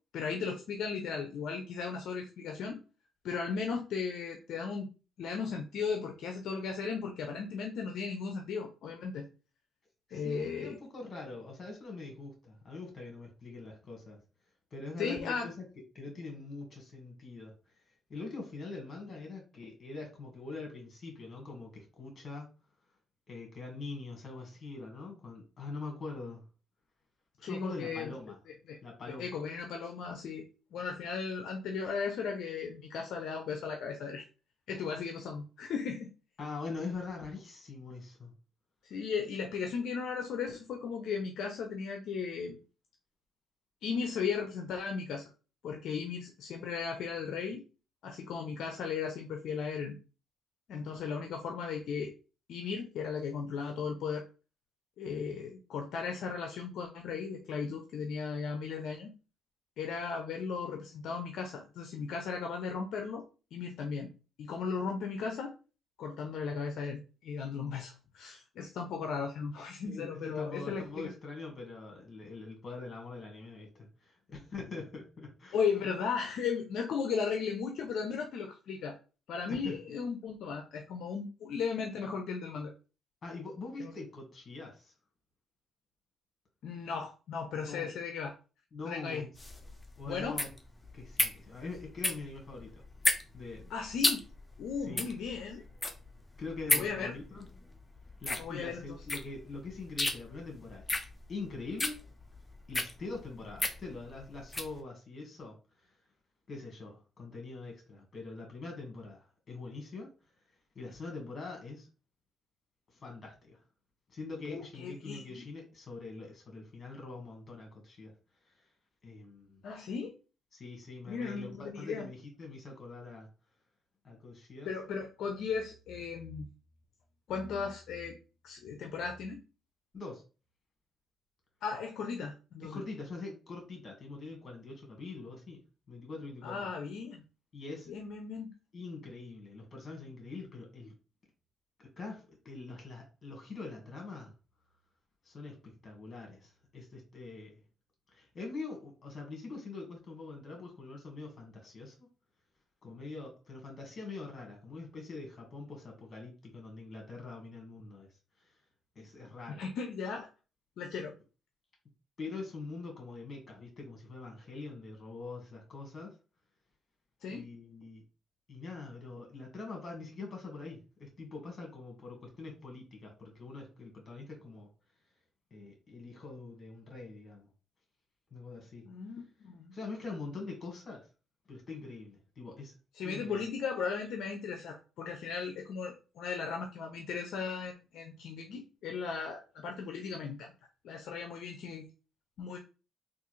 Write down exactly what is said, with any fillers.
pero ahí te lo explican literal. Igual quizás una sobreexplicación, pero al menos te, te dan un, le dan un sentido de por qué hace todo lo que hace Eren, porque aparentemente no tiene ningún sentido, obviamente. Sí, es que queda un Eh, poco raro. O sea, eso no me disgusta. A mí me gusta que no me expliquen las cosas. Pero es verdad sí, que hay ah, cosas que, que no tienen mucho sentido. El último final del manga era que era es como que vuelve al principio, ¿no? Como que escucha eh, que eran niños, algo así era, ¿no? Cuan- Ah, no me acuerdo. Yo me sí, acuerdo de la porque paloma. de- de- La de- paloma. Eco venía una paloma así. Bueno, al final anterior a eso era que mi casa le da un beso a la cabeza de Eren. Esto igual sigue pasando. Ah, bueno, es verdad, rarísimo eso. Sí, y la explicación que dieron ahora sobre eso fue como que mi casa tenía que Ymir se veía representada en mi casa, porque Ymir siempre era fiel al rey, así como mi casa le era siempre fiel a Eren. Entonces la única forma de que Ymir, que era la que controlaba todo el poder, eh, cortara esa relación con el rey de esclavitud que tenía ya miles de años, era verlo representado en mi casa. Entonces si mi casa era capaz de romperlo, Ymir también. ¿Y cómo lo rompe mi casa? Cortándole la cabeza a Eren y dándole un beso. Eso está un poco raro, siendo un poco sincero, Eso está un pero esa poco, es la está un poco explicación. extraño, pero el, el- el poder del amor del anime, ¿viste? Oye, ¿verdad? No es como que la arregle mucho, pero al menos te lo explica. Para mí es un punto más. Es como un levemente mejor que el del manga. Ah, ¿y vos, vos Que no sé. viste Code Geass? No, no, pero sé, No, sé de qué va. Lo tengo no. ahí. Bueno. Bueno, es que sí. A mí- es- creo que es mi anime favorito. De, Ah, sí. Uh, muy sí, bien. creo que es Lo de voy mis a ver. favoritos. Lo La, y voy a la, ver se- entonces. lo, que, lo que es increíble, la primera temporada es increíble. Y las siguientes dos temporadas, ¿viste? Lo- Las, las ovas y eso, qué sé yo, contenido extra. Pero la primera temporada es buenísima. Y la segunda temporada es fantástica. Siento que Uh, qué Shingeki no bien. Kyojin sobre el, sobre el final roba un montón a Code Geass. Em, Ah, sí. sí, sí, me, Mira, me- no, lo- no tenía antes que me idea. dijiste me hizo acordar a, a Code Pero, Geass. pero Code Geass, eh, ¿cuántas eh, temporadas tiene? Dos. Ah, es cortita, Es entonces. cortita, es una serie cortita, tiene, tiene cuarenta y ocho capítulos, sí, veinticuatro veinticuatro. Ah, bien. Y es Bien, bien, bien. increíble, los personajes son increíbles, pero el, cada- el- los, la- los giros de la trama son espectaculares. Es este. Es medio. O sea, al principio siento que cuesta un poco entrar porque es un universo medio fantasioso. Como medio. Pero fantasía medio rara. Como una especie de Japón posapocalíptico en donde Inglaterra domina el mundo. Es, es, es raro. Ya, lechero. Pero es un mundo como de mechas, ¿viste? Como si fuera Evangelion, de robots, esas cosas. ¿Sí? Y, y nada, pero la trama pa- ni siquiera pasa por ahí. Es tipo, pasa como por cuestiones políticas, porque uno es, el protagonista es como eh, el hijo de, de un rey, digamos. Una cosa así. Mm. O sea, mezcla un montón de cosas, pero está increíble. Tipo, es Si me mete increíble. política, probablemente me va a interesar, porque al final es como una de las ramas que más me interesa en, en Shingeki, es la, la parte política, me encanta. La desarrolla muy bien Shingeki. Muy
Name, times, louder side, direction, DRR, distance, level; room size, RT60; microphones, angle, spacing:
voice 1, 0.1-2.8 3.2-4.9 5.2-9.3 10.1-10.8 15.0-15.5 27.4-28.1 28.7-28.8 29.1-30.5 30.7-34.2 34.7-36.1 38.8-42.6 43.8-45.3 45.6-47.6 48.0-50.0 50.7-52.1 52.5-54.2 55.0-59.1 59.8-63.2 63.5-64.1 64.4-65.5 66.0-71.1 75.5-79.0 79.3-82.7 83.8-83.9 86.6-88.3 88.9-89.3 90.1-90.4 93.7-94.2 94.6-95.6 96.7-97.1 98.4-98.9 114.5-115.5 119.6-120.1 121.1-122.1 124.6-126.5 127.3-128.2 128.4-129.4 131.6-132.8 136.4-137.2 137.9-138.5 159.5-160.3 160.8-161.1 167.2-167.5 178.8-179.8 183.0-190.5 190.8-191.9 192.4-192.6, left 5 dB, 75° left, 3 dB, 0.5 m, -36 dB
voice 2, 10.1-14.2 14.7-15.5 15.9-17.8 18.1-22.5 23.3-26.4 27.4-28.4 28.8-29.3 36.4-38.3 69.8-75.6 79.5-79.8 83.2-84.9 87.6-87.9 88.7-89.3 90.0-90.5 90.9-92.8 93.3-93.7 94.8-95.0 96.4-97.5 98.2-101.0 101.3-102.0 102.7-106.0 106.5-110.1 110.7-111.9 112.9-113.6 114.1-118.1 118.4-118.7 119.0-119.6 120.5-123.3 124.0-124.7 129.9-130.2 132.6-135.6 135.9-136.7 137.5-137.9 138.7-140.9 141.8-144.3 145.2-147.5 148.1-152.1 152.8-158.1 158.4-158.6 158.9-159.7 162.2-166.2 167.3-168.0 168.5-174.7 175.5-177.5 178.3-178.9 179.7-181.1 181.5-182.8 183.0-183.4 192.5-192.6, left 3 dB, 45° left, 2 dB, 1.6 m, -44 dB
sound 1, 89.4-104.8, left 2 dB, 15° left, 0.6 m, -34 dB
3.5 x 2.5 x 3.1 m, 0.33 s
cardioid pair, 90°, 0 cm